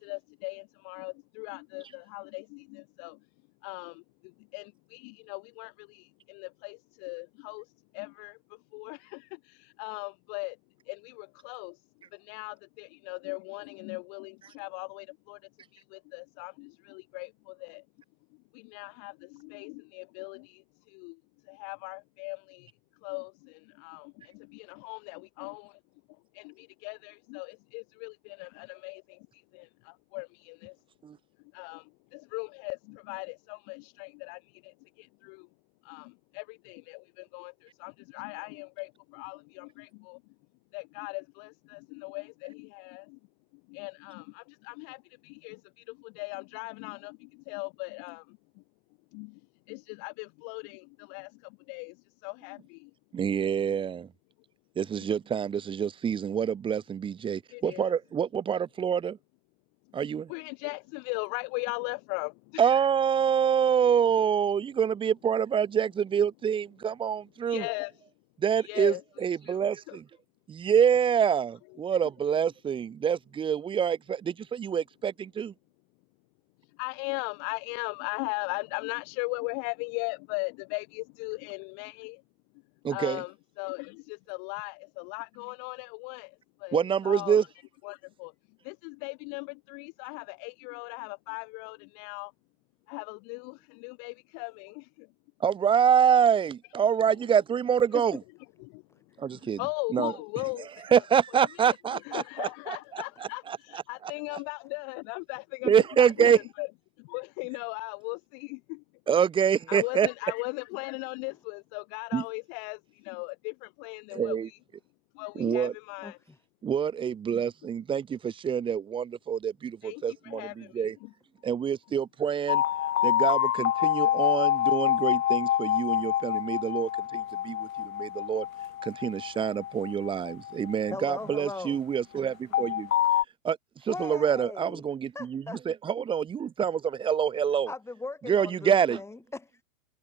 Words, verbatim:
visit us today and tomorrow throughout the, the holiday season. So, um, and we, you know, we weren't really in the place to host ever before, um, but, and we were close, but now that they're, you know, they're wanting and they're willing to travel all the way to Florida to be with us. So I'm just really grateful that we now have the space and the ability to, to have our family close and, um, and to be in a home that we own and to be together. So it's, it's really been a, an amazing season uh, for me, and this, um, this room has provided so much strength that I needed to get through um, everything that we've been going through. So I'm just, I, I am grateful for all of you. I'm grateful that God has blessed us in the ways that he has. And um, I'm just, I'm happy to be here. It's a beautiful day. I'm driving. I don't know if you can tell, but um, it's just, I've been floating the last couple of days. Just so happy. Yeah. This is your time. This is your season. What a blessing, B J. It What part of is. what, what part of Florida are you in? We're in Jacksonville, right where y'all left from. Oh, you're going to be a part of our Jacksonville team. Come on through. Yes. That is Yes. a It should be blessing. Yeah. What a blessing. That's good. We are excited. Did you say you were expecting to? I am. I am. I have. I'm, I'm not sure what we're having yet, but the baby is due in May. Okay. Um, so it's just a lot. It's a lot going on at once, but What it's number is all this? wonderful. This is baby number three. So I have an eight-year-old, I have a five-year-old, and now I have a new a new baby coming. All right. All right. You got three more to go. I'm just kidding. Oh, No. whoa, whoa. Wait a minute. I think I'm about done. I'm, I think I'm just about Okay. done, but well, you know, I, we'll see. Okay. I wasn't I wasn't planning on this one, so God always has, you know, a different plan than what Hey, we what we have what in mind. Okay. what a blessing. Thank you for sharing that wonderful, that beautiful Thank you for testimony, having me. B J. And we're still praying that God will continue on doing great things for you and your family. May the Lord continue to be with you, and may the Lord continue to shine upon your lives. Amen. God Hello, bless hello. you. We are so happy for you. Uh, Sister Loretta, I was Hey, going to get to you. You said, hold on. You was talking about something. Hello, hello. I've been working Girl, on you this got it. thing.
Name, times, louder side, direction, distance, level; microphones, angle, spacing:
voice 1, 0.0-3.2 3.6-10.6 10.8-11.8 12.1-15.4 15.7-17.8 18.5-22.7 23.0-25.8 26.3-30.8 31.5-35.5 35.8-40.2 40.7-43.2 43.5-48.6 49.1-49.4 49.7-52.9 57.5-57.9 60.3-62.9 63.4-63.5 67.4-68.0 68.6-69.0 69.4-70.0 76.6-82.2 82.9-87.5 87.8-88.3 88.6-92.3 92.9-95.1 97.0-97.1 98.6-98.8 99.3-101.0 101.3-106.7 107.0-108.8 109.7-114.6 115.1-116.2 119.8-121.1, left 39 dB, 40° left, 4.6 m, -39 dB
voice 2, 53.1-54.1 54.8-59.2 59.9-60.3 62.6-67.6 68.4-70.0 70.5-75.5 82.8-83.2 86.7-87.4 95.4-98.2 99.2-99.6 99.9-100.1 100.9-103.8 105.6-106.4 109.1-110.1 112.1-112.2 114.1-114.5 115.4-115.7 116.6-121.0 121.4-122.6 123.0-128.5 128.8-132.9 133.4-133.6 133.8-137.7 138.3-139.0, right 8 dB, 10° right, 1.1 m, -26 dB
voice 3, 116.0-116.4 130.9-131.8 133.9-134.8 135.1-135.6 137.7-139.6, left 3 dB, 5° left, 4.7 m, -39 dB
sound 1, 122.5-131.6 132.5-133.2, left 12 dB, 70° left, 3.6 m, -27 dB
hypercardioid pair, 145°, 42 cm